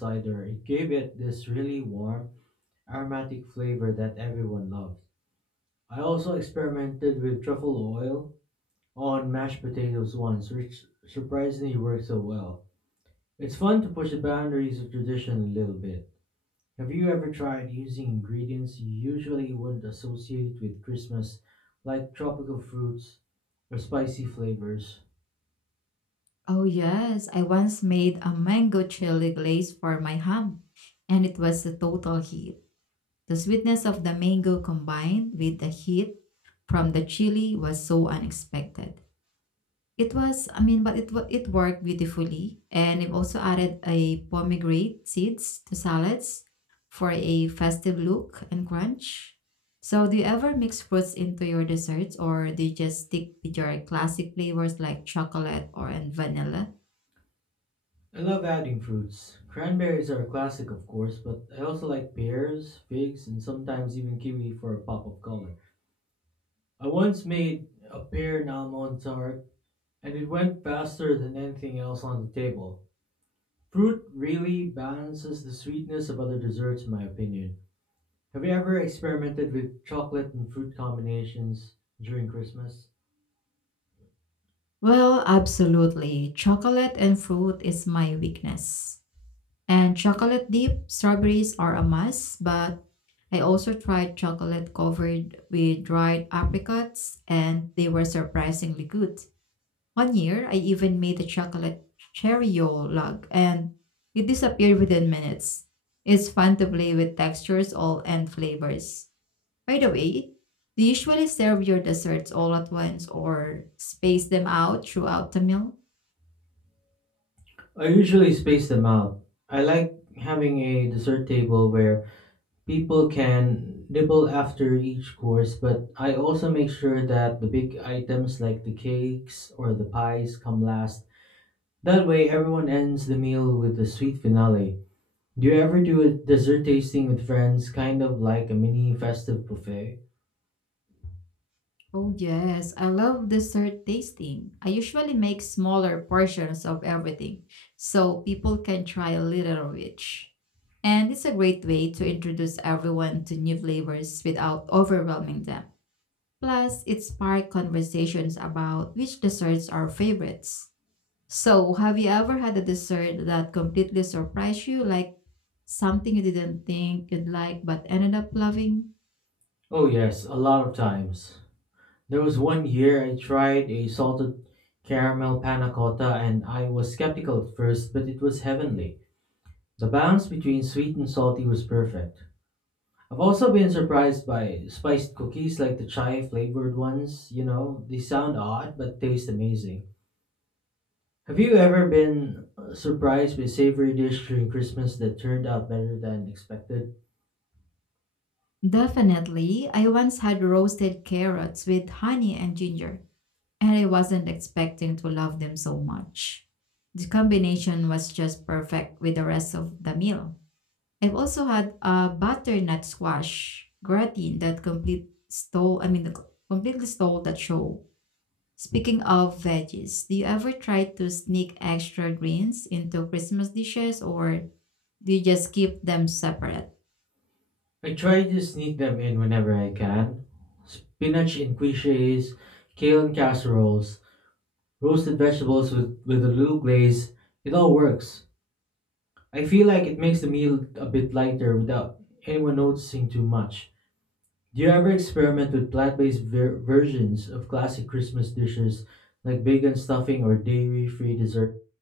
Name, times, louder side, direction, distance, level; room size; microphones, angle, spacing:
voice 1, 0.0-2.2 2.9-3.2 3.6-4.9 5.9-8.2 9.0-10.6 11.1-12.5 13.4-16.0 16.8-21.3 21.8-22.9 23.7-24.9 58.1-62.6 62.9-65.0 65.2-65.5 66.8-67.6 67.9-69.3 70.0-72.7 73.7-77.5 78.3-81.6 82.0-82.7 117.8-119.1 119.5-119.8 120.2-122.2 122.7-130.9 131.8-134.7 135.4-139.4 139.7-139.9 169.7-171.4 172.1-174.3 174.9-178.9 179.8-182.0 183.1-189.8 191.3-196.3 196.7-196.8 227.8-230.2 230.7-233.9 234.8-237.1 237.4-238.2 239.3-241.8 242.2-243.6 244.5-248.8 249.2-251.5, left 1 dB, 5° right, 2.0 m, -24 dB
voice 2, 26.5-30.5 31.1-32.5 33.3-36.1 36.7-38.9 40.0-46.4 46.9-49.3 49.8-54.1 54.4-56.7 84.8-88.8 89.7-92.7 93.3-96.9 97.3-99.1 100.0-101.7 102.1-103.7 104.1-105.5 106.1-109.0 109.7-110.2 110.8-113.6 114.0-115.7 141.9-150.3 150.8-155.6 156.4-160.6 161.3-165.0 165.8-168.9 198.6-203.0 203.6-206.4 206.9-210.3 211.0-215.0 215.3-216.1 216.5-217.8 218.7-224.4 225.0-226.6, left 3 dB, 85° left, 0.7 m, -24 dB
4.5 x 4.3 x 2.4 m
head